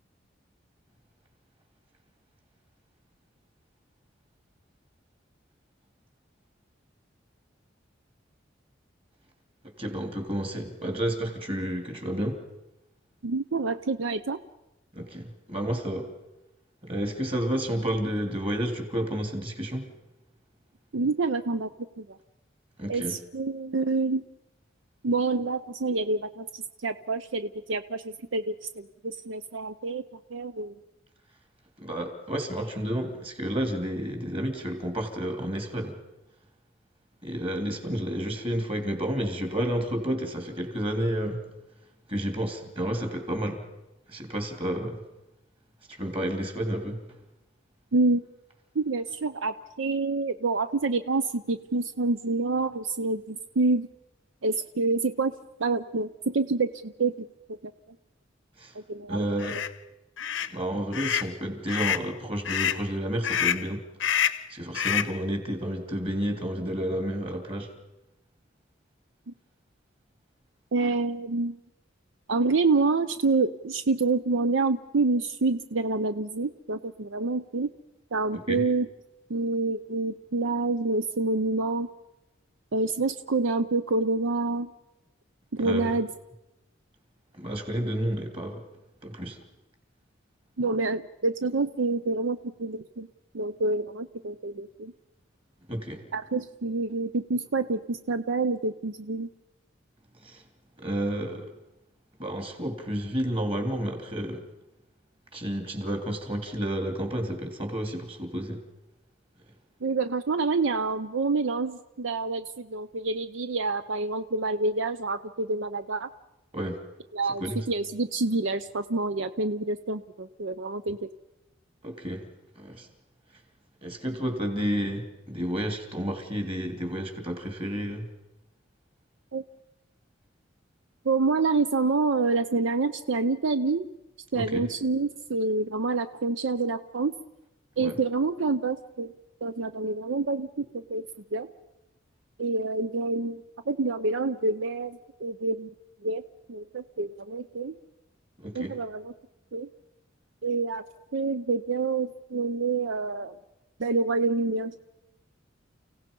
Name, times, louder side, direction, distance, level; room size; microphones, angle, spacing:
voice 1, 9.8-12.4 14.9-16.1 16.8-20.0 22.8-23.1 31.8-36.0 37.2-41.4 42.1-43.6 44.1-45.0 45.9-47.0 58.6-58.8 59.1-59.6 60.5-63.9 64.5-67.7 78.3-78.6 85.6-86.0 87.3-88.6 89.0-89.4 95.7-96.0 100.2-100.4 100.8-101.5 102.2-104.5 105.3-108.6 116.5-116.8 117.4-117.6 121.8-122.3 122.5-122.9 123.8-128.1 134.3-134.7 137.8-138.0 148.4-148.7, equal, 30° right, 3.2 m, -31 dB
voice 2, 13.2-14.4 20.9-22.2 22.9-24.2 25.0-30.8 47.9-48.2 48.7-53.9 54.4-55.3 55.6-57.3 57.6-57.7 58.7-59.2 69.3-69.4 70.7-71.6 72.3-77.7 78.1-78.9 79.3-81.9 82.7-84.7 85.5-86.1 90.6-93.1 93.3-94.9 96.1-99.3 109.8-116.1 117.1-121.1 129.3-129.4 131.0-133.9 134.3-137.1 137.8-139.1 139.4-141.0 141.3-141.5 142.4-145.7 146.0-146.2 146.5-147.8 148.5-149.1 149.5-149.7 150.4-150.8 151.1-153.4 153.8-154.8, right 3 dB, 75° right, 0.6 m, -27 dB
sound 1, 59.4-59.7 60.2-60.5 60.9-61.3 61.7-62.1 62.4-62.8 63.2-63.7 64.0-64.5 64.7-65.2, left 9 dB, 75° left, 0.8 m, -27 dB
29.5 x 17.0 x 5.4 m
head